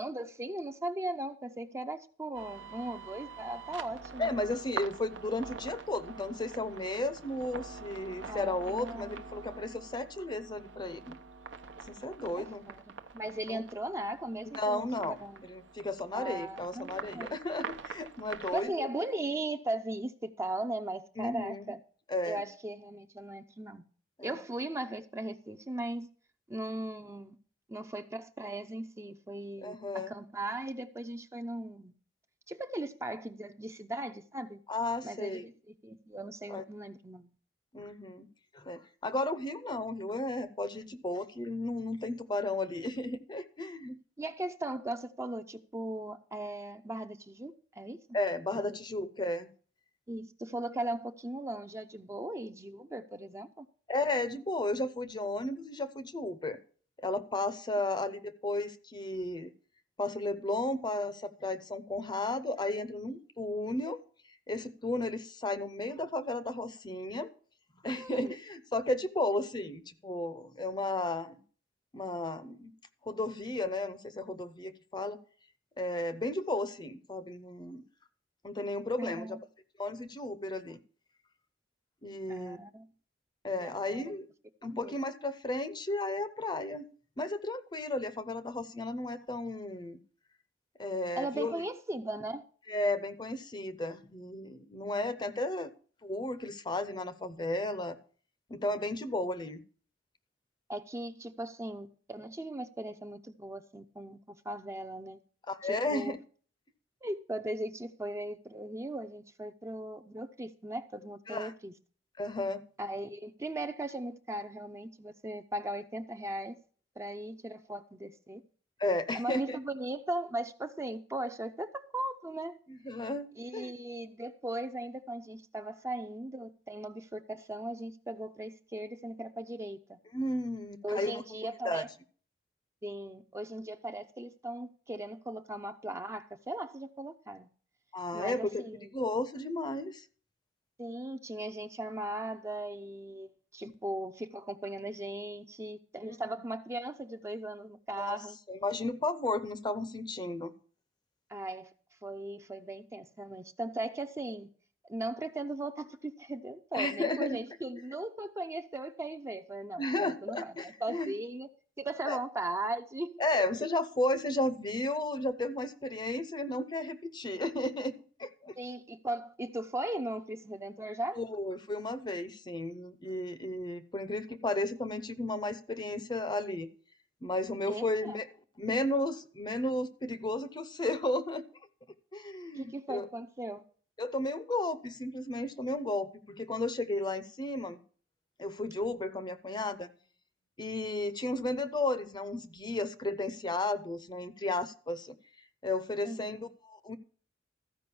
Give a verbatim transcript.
assim, eu não sabia não, pensei que era tipo um ou dois, tá, tá ótimo. É, mas assim, ele foi durante o dia todo, então não sei se é o mesmo, se, se era outro, mas ele falou que apareceu sete vezes ali pra ele. Assim, você é doido. Mas ele entrou na água mesmo? Não, não, ele fica só na areia, ah, ficava só na areia. Não é doido? Assim, é bonita a vista e tal, né, mas caraca, uhum. é. eu acho que realmente eu não entro não. É. Eu fui uma vez pra Recife, mas não... Não foi para as praias em si, foi uhum. acampar e depois a gente foi num... Tipo aqueles parques de, de cidade, sabe? Ah, Mas sei. É, eu não sei, eu não lembro não. Uhum. É. Agora o rio não, o rio é, pode ir de boa, que não, não tem tubarão ali. E a questão que você falou, tipo, é Barra da Tijuca, é isso? É, Barra da Tijuca, é. Isso, tu falou que ela é um pouquinho longe, é de boa e de Uber, por exemplo? É, de boa, eu já fui de ônibus e já fui de Uber. Ela passa ali depois que passa o Leblon, passa a praia de São Conrado, aí entra num túnel. Esse túnel ele sai no meio da favela da Rocinha. Só que é de boa, assim, tipo, é uma, uma rodovia, né? Não sei se é rodovia que fala. É bem de boa, assim, sabe? Não, não tem nenhum problema. Já passei de ônibus e de Uber ali. E é, aí um pouquinho mais pra frente, aí é a praia. Mas é tranquilo ali, a favela da Rocinha ela não é tão... É, ela é bem violenta. Conhecida, né? É, bem conhecida. E não é, tem até tour que eles fazem lá na favela, então é bem de boa ali. É que, tipo assim, eu não tive uma experiência muito boa, assim, com, com favela, né? Ah, tipo, é? Quando a gente foi aí pro Rio, a gente foi pro Bro Cristo, né? Todo mundo foi pro Cristo. Uhum. Aí, primeiro que eu achei muito caro, realmente, você pagar oitenta reais pra ir, tirar foto e descer. É, é uma vista bonita, mas tipo assim, poxa, oitenta conto, né? Uhum. E depois, ainda quando a gente tava saindo, tem uma bifurcação, a gente pegou pra esquerda, sendo que era pra direita. Hum, hoje em dia parece... Sim, hoje em dia parece que eles estão querendo colocar uma placa, sei lá se já colocaram. Ah, mas, é, porque assim, é perigoso demais. Sim, tinha gente armada e, tipo, ficou acompanhando a gente. A gente tava com uma criança de dois anos no carro. Nossa, imagina o pavor que nós estavam sentindo. Ai, foi, foi bem intenso, realmente. Tanto é que, assim, não pretendo voltar pro Cristo Redentor, nem com gente que nunca conheceu o H I V. Falei, não, não vai, vai sozinho, fica-se à vontade. É, você já foi, você já viu, já teve uma experiência e não quer repetir. Sim, e, quando, e tu foi no Cristo Redentor já? Fui, fui uma vez, sim. E, e por incrível que pareça, eu também tive uma má experiência ali. Mas o meu Eita. foi me, menos, menos perigoso que o seu. O que, que foi que aconteceu? Eu tomei um golpe, simplesmente tomei um golpe. Porque quando eu cheguei lá em cima, eu fui de Uber com a minha cunhada e tinha uns vendedores, né, uns guias credenciados, né, entre aspas, é, oferecendo... Uhum.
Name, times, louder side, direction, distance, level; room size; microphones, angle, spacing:
voice 1, 0.0-4.3 8.3-9.2 12.4-15.4 16.1-17.3 18.5-21.8 22.3-23.8 24.2-26.1 26.5-27.4 27.7-31.9 32.5-34.6 35.0-37.3 44.2-48.0 48.5-48.8 50.1-53.7 67.9-68.4 79.0-79.4 82.3-82.9 83.6-84.1 84.6-85.0 91.2-92.4 100.7-105.2 105.6-106.2 107.0-111.7 112.8-116.6 117.0-118.4 119.1-122.6 123.4-130.0 130.8-131.9 132.8-137.5 138.1-138.9 140.8-148.4 151.3-151.7 152.0-154.5 154.9-161.5 161.8-163.4 168.6-171.2 177.7-178.2 182.5-183.6 196.0-196.3, right 1 dB, 15° right, 0.5 m, -38 dB
sound 1, 2.3-18.7, right 5 dB, 80° right, 0.9 m, -45 dB
voice 2, 4.2-11.2 11.8-12.6 13.5-13.6 14.6-15.2 15.5-18.9 21.2-21.7 22.1-22.4 24.2-24.3 29.6-30.1 34.7-35.5 36.5-36.6 37.7-38.3 38.5-44.0 48.1-49.5 53.9-56.6 57.0-59.5 60.0-64.0 64.5-67.3 67.8-71.4 71.9-72.7 73.0-75.2 75.8-77.8 78.4-79.4 79.8-80.8 82.0-82.6 83.4-84.3 84.6-86.8 87.2-90.0 90.8-91.6 92.7-95.7 96.0-98.0 98.5-99.6 105.5-106.2 111.3-111.5 112.2-112.6 118.8-119.6 122.7-123.3 123.5-123.7 130.1-131.2 131.6-131.8 137.9-138.6 138.9-140.0 146.1-146.2 148.0-148.2 148.5-150.5 156.7-157.4 159.8-161.1 162.1-162.2 163.2-167.9 168.2-168.5 171.1-176.7 177.2-178.3 178.6-181.4 182.1-183.1 184.0-187.8 188.4-189.9 190.6-195.1 195.6-197.0, left 2 dB, 25° left, 0.6 m, -34 dB
14.0 x 5.2 x 6.9 m
head